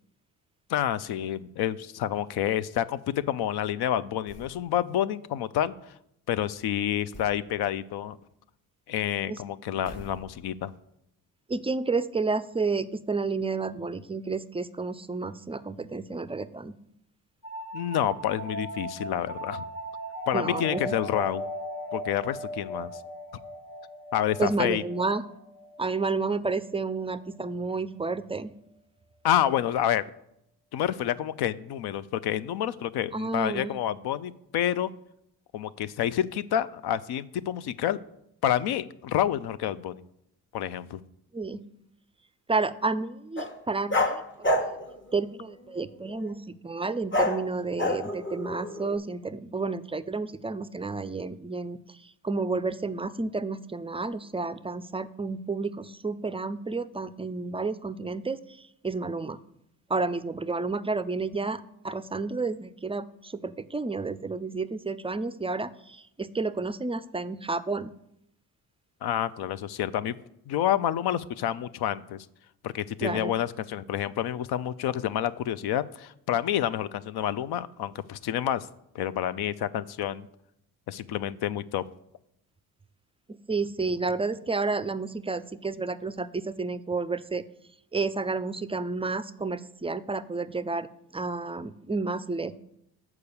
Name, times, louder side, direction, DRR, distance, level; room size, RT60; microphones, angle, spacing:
voice 1, 0.7-5.7 6.3-8.2 8.9-10.7 17.7-19.6 20.3-21.4 21.9-22.9 24.1-24.8 29.2-30.0 30.7-34.9 35.5-38.0 38.4-40.0 40.5-41.0 69.0-70.1 70.5-72.3 72.6-78.7 78.9-80.3 80.9-81.8, left 11 dB, 65° left, 16 dB, 0.6 m, -28 dB
sound 1, 4.3-4.6 7.1-7.5 9.8-10.6, equal, 90° left, 1.7 m, -46 dB
voice 2, 11.5-16.8 20.3-20.9 24.4-25.2 25.8-28.5 33.1-33.7 41.3-41.6 42.5-44.8 45.1-59.4 59.9-67.9 73.0-73.3 83.3-87.4 87.9-90.9 91.1-92.6, right 3 dB, 15° right, 14 dB, 0.4 m, -31 dB
sound 2, 17.4-26.8, equal, 45° left, 1.5 m, -38 dB
sound 3, 43.4-43.5 43.9-44.9 46.0-46.3 47.1-47.4 47.8-48.9, left 1 dB, 30° left, 1.2 m, -27 dB
6.9 x 4.7 x 6.7 m, 0.78 s
supercardioid pair, 60°, 41 cm